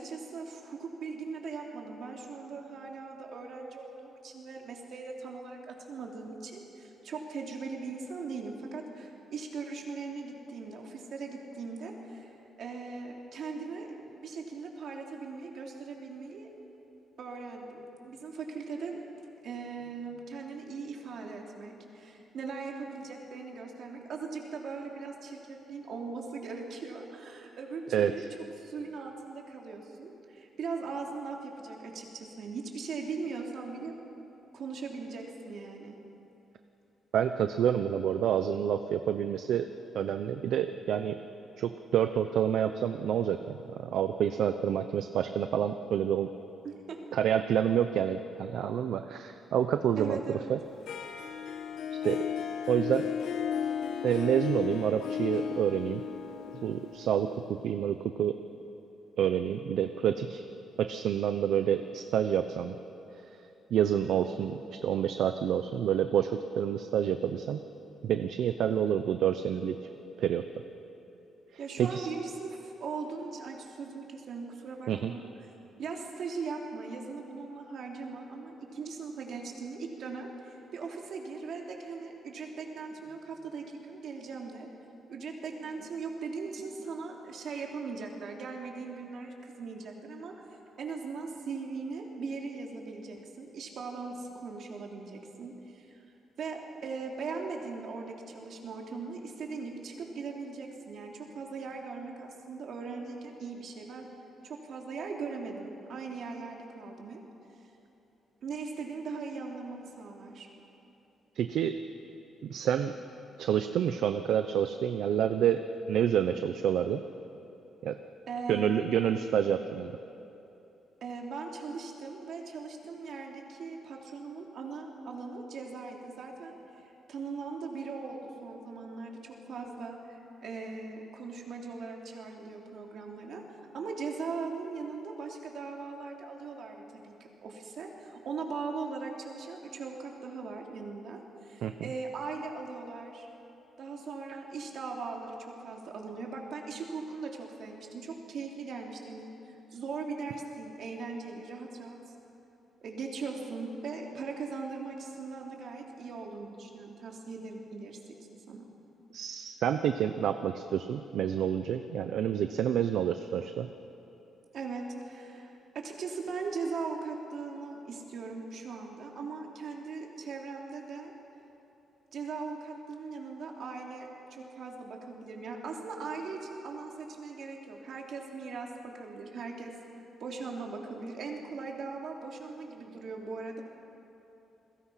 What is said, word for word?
Açıkçası hukuk bilgimle de yapmadım. Ben şu anda hala da öğrenci olduğum için ve mesleğe de tam olarak atılmadığım için çok tecrübeli bir insan değilim. Fakat iş görüşmelerine gittiğimde, ofislere gittiğimde e, kendimi bir şekilde parlatabilmeyi, gösterebilmeyi öğrendim. Bizim fakültede e, kendini iyi ifade etmek, neler yapabileceklerini göstermek, azıcık da böyle biraz çirkefliğin olması gerekiyor. Öbür türlü evet. çok suyun altında kalıyorsun. Biraz ağzın laf yapacak açıkçası. Yani hiçbir şey bilmiyorsan bile konuşabileceksin yani. Ben katılıyorum buna bu arada. Ağzının laf yapabilmesi önemli. Bir de yani çok dört ortalama yapsam ne olacak yani? Avrupa İnsan Hakları Mahkemesi Başkanı falan öyle bir kariyer planım yok yani. Yani anladın mı? Avukat olacağım alt tarafa. İşte o yüzden mezun olayım, Arapçayı öğreneyim. Bu sağlık hukuku, imar hukuku öğreneyim. Bir de pratik açısından da böyle staj yapsam, yazın olsun, işte on beş tatilde olsun, böyle boş vakitlerimde staj yapabilsem benim için yeterli olur bu dört senelik periyotta. Ya şu Peki. an birinci sınıf olduğun için, ay sözümü kesiyorum kusura bakma. Hı hı. Yaz stajı yapma, yazını bununla harcama ama ikinci sınıfa geçtiğinde ilk dönem bir ofise gir ve de hani ücret beklentim yok, haftada iki gün geleceğim de. Ücret beklentim yok dediğin için sana şey yapamayacaklar, gelmediğin günler kızmayacaklar ama en azından C V'ne bir yere yazabileceksin, iş bağlantısı kurmuş olabileceksin. Ve e, beğenmediğin oradaki çalışma ortamını istediğin gibi çıkıp gidebileceksin. Yani çok fazla yer görmek aslında öğrenciyken iyi bir şey. Ben çok fazla yer göremedim, aynı yerlerde kaldım hep. Ne istediğini daha iyi anlamanı sağlar. Peki sen çalıştın mı şu ana kadar çalıştığın yerlerde ne üzerine çalışıyorlardı? Yani ee, gönüllü, gönüllü staj yaptın yani. E, ben çalıştım ve çalıştığım yerdeki patronumun ana alanı cezaydı. Zaten tanınan da biri oldu son zamanlarda. Çok fazla e, konuşmacı olarak çağrılıyor programlara. Ama cezanın yanında başka davalarda alıyorlardı tabii ki ofise. Ona bağlı olarak çalışan üç avukat daha var yanında. e, aile alıyorlar. Daha sonra iş davaları çok fazla alınıyor. Bak ben iş hukukunu da çok sevmiştim. Çok keyifli gelmişti. Zor bir ders değil, eğlenceli, rahat rahat e, geçiyorsun ve para kazandırma açısından da gayet iyi olduğunu düşünüyorum. Tavsiye ederim ilerisi için sana. Sen peki ne yapmak istiyorsun mezun olunca? Yani önümüzdeki sene mezun oluyorsun sonuçta. Evet. Açıkçası ben ceza avukatlığını istiyorum şu anda ama kendi çevremde de ceza avukatlığının yanında aile çok fazla bakabilirim. Yani aslında aile için alan seçmeye gerek yok. Herkes miras bakabilir, herkes boşanma bakabilir. En kolay dava boşanma gibi duruyor bu arada.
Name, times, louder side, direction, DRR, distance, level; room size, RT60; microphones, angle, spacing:
voice 1, 0.0-16.5 17.2-19.0 19.4-28.2 28.6-33.9 34.5-36.0 46.6-47.0 50.0-50.5 71.6-75.3 75.8-84.7 85.1-90.3 90.8-96.0 96.4-104.1 104.4-107.2 108.4-110.5 118.3-118.7 121.0-126.6 126.8-133.4 133.7-137.1 137.4-141.2 141.4-143.3 143.8-152.0 152.8-158.0 158.5-158.6 164.5-171.1 172.1-179.7 180.2-183.6, right 4 dB, 55° right, 1 dB, 3.2 m, -39 dB
voice 2, 37.1-39.7 39.9-41.2 41.6-46.3 47.1-50.2 50.5-50.6 52.0-52.2 52.7-53.1 54.0-56.0 56.6-58.4 59.2-60.4 60.8-62.8 63.7-67.6 68.0-69.8 70.2-70.4 71.8-72.1 74.9-75.1 111.4-111.8 112.4-112.9 113.4-117.0 117.8-118.0 118.5-119.9 141.6-141.7 159.1-163.7, right 9 dB, 70° right, 8 dB, 0.8 m, -28 dB
Harp, 50.9-57.7, left 8 dB, 80° left, 1.8 m, -35 dB
30.0 x 22.0 x 5.9 m, 3.0 s
wide cardioid pair, 175°, 0 cm